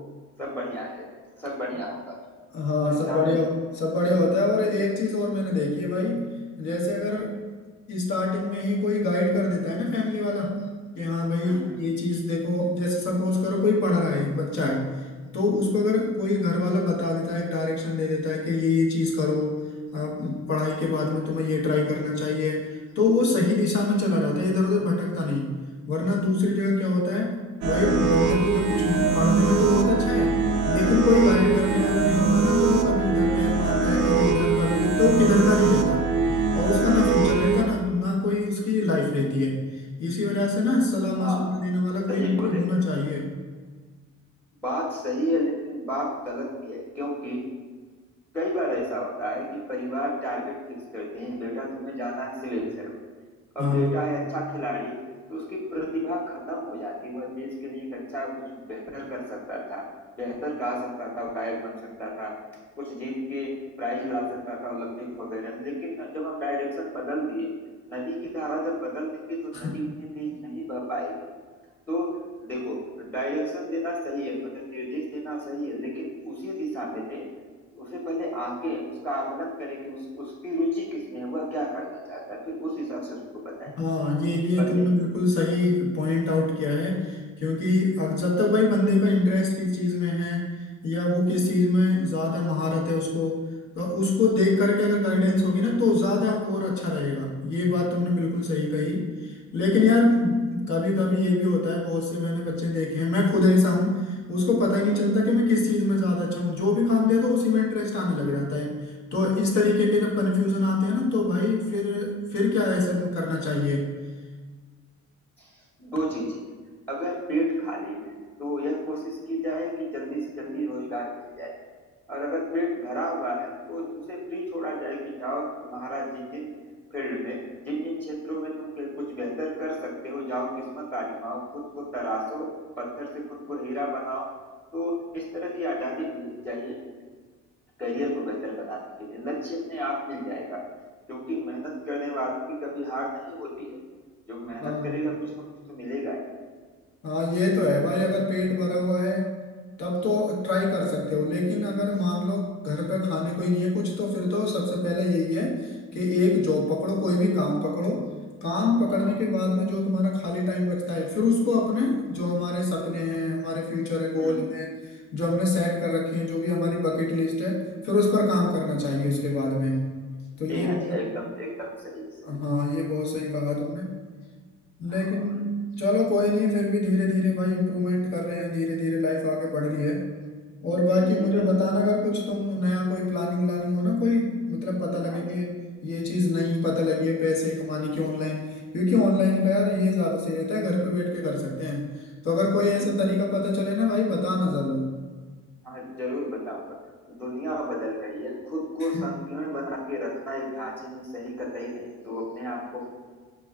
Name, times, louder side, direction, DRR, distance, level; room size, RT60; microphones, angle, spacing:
voice 1, 0.4-1.1 1.4-2.2 2.9-3.4 7.1-7.4 11.4-11.8 41.1-41.6 42.1-42.6 44.6-47.4 48.3-52.9 53.5-54.9 55.3-59.9 60.1-61.7 62.0-62.3 62.8-67.5 67.9-71.1 71.9-77.3 77.7-83.7 84.6-84.8 104.8-105.0 115.4-116.4 116.9-118.1 118.4-121.5 122.1-126.5 126.9-127.4 127.6-132.5 132.8-134.3 134.7-136.8 137.8-140.6 141.1-143.8 144.3-146.2 158.9-159.1 164.2-164.5 170.5-172.1 174.9-175.2 181.0-181.5 184.9-185.2 192.6-192.8 195.6-196.6 197.0-202.9, equal, 5° left, -3 dB, 0.9 m, -32 dB
voice 2, 2.5-6.2 6.6-7.3 7.9-10.7 11.0-15.1 15.3-19.6 19.9-25.6 25.9-27.4 27.6-30.3 30.6-36.0 36.5-43.3 53.6-53.9 69.6-69.8 83.8-90.5 90.8-93.4 93.8-113.9 144.6-145.0 147.0-149.3 149.8-158.0 158.4-164.7 165.1-169.9 170.4-170.9 172.2-173.9 174.8-180.1 180.6-185.5 185.8-191.9 192.2-194.9 198.9-199.1, left 2 dB, 70° left, -2 dB, 0.9 m, -24 dB
sound 1, 27.6-37.6, right 5 dB, 80° right, 0.5 m, -22 dB
5.4 x 2.3 x 2.3 m, 1.4 s
cardioid pair, 90°, 30 cm